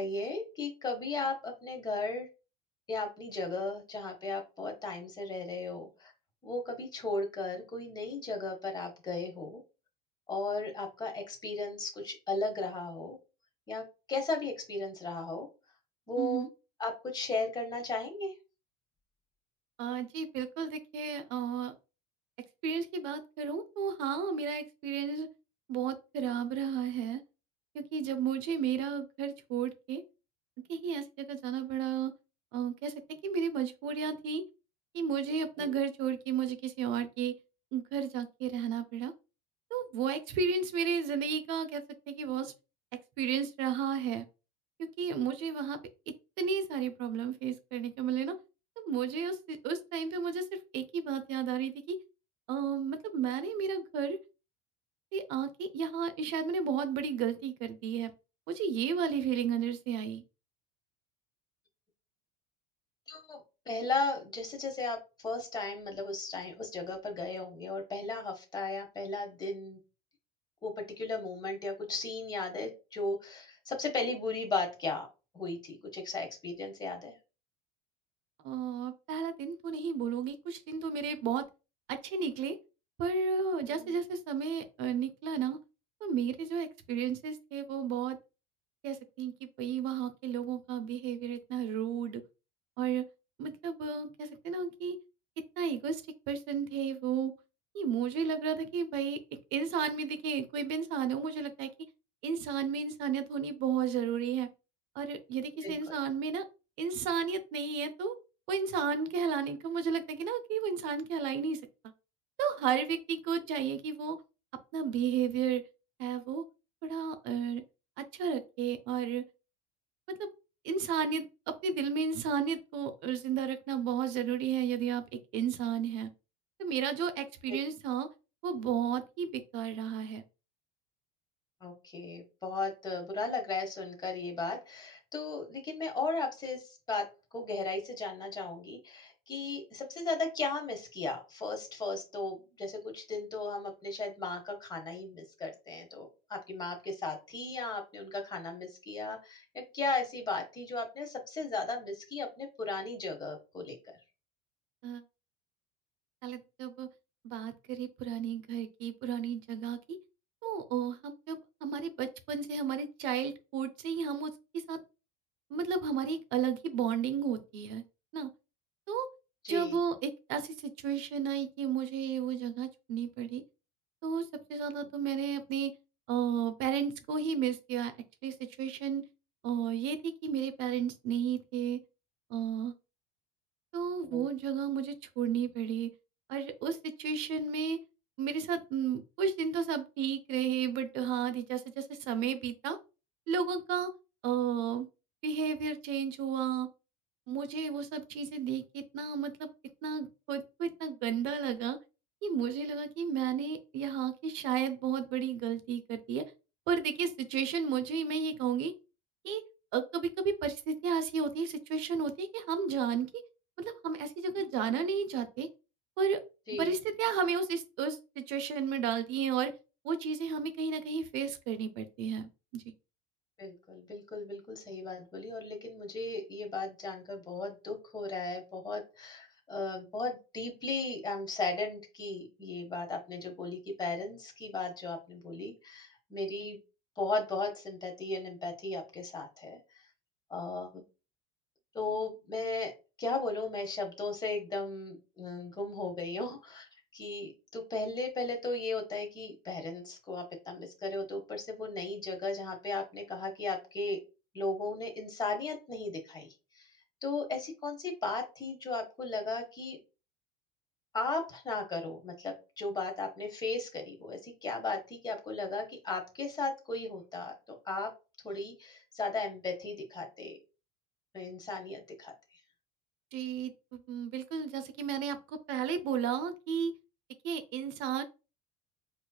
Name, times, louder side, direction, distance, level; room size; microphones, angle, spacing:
voice 1, 0.0-2.3 2.9-6.1 6.4-9.6 10.3-13.2 13.7-15.5 16.1-16.5 16.8-18.3 35.6-35.8 63.1-63.4 63.7-69.8 70.6-75.1 75.3-77.1 83.7-84.0 105.6-105.8 127.5-127.6 131.6-137.1 137.3-154.0 169.4-169.8 184.1-184.3 216.5-216.7 223.4-236.6 237.0-239.6 240.3-240.8 241.7-242.7 243.0-254.0 254.3-256.7 257.0-259.8 260.9-267.3 267.6-267.9 268.2-270.4 271.1-272.1, left 3 dB, 20° left, 1.0 m, -36 dB
voice 2, 16.2-16.5 19.8-21.8 22.6-25.3 25.7-27.2 27.7-30.0 30.7-32.1 32.5-32.9 33.2-34.4 34.9-37.3 37.7-39.1 39.7-42.5 43.2-44.2 44.8-45.8 46.4-48.4 48.8-52.0 52.5-54.2 55.1-58.1 58.5-60.2 78.4-81.5 81.9-82.6 83.0-85.6 86.0-88.2 88.8-92.2 92.8-93.0 93.4-95.0 95.6-96.0 96.3-97.3 97.7-99.2 99.5-101.7 102.2-104.5 104.9-106.4 106.8-108.1 108.5-111.6 112.4-114.2 114.7-115.6 116.0-116.4 116.8-117.6 118.0-119.2 120.1-120.3 120.6-125.0 125.3-126.1 126.6-128.1 128.4-130.2 154.8-155.0 156.2-156.9 157.2-160.0 160.4-164.8 165.5-167.8 168.1-168.3 168.9-169.1 169.5-173.4 174.0-175.7 176.1-177.9 178.2-179.0 179.4-181.8 182.3-182.7 183.7-185.9 186.3-187.8 188.2-192.8 193.3-193.9 194.2-194.9 195.2-196.7 197.3-199.5 199.8-201.8 202.2-206.2 206.7-208.7 209.2-209.4 209.7-213.2 213.6-215.5 216.0-216.2 216.6-219.5 219.8-222.7 273.1-276.7 277.2-278.0, right 7 dB, 70° right, 0.7 m, -33 dB
4.6 x 2.7 x 2.3 m
supercardioid pair, 120°, 20 cm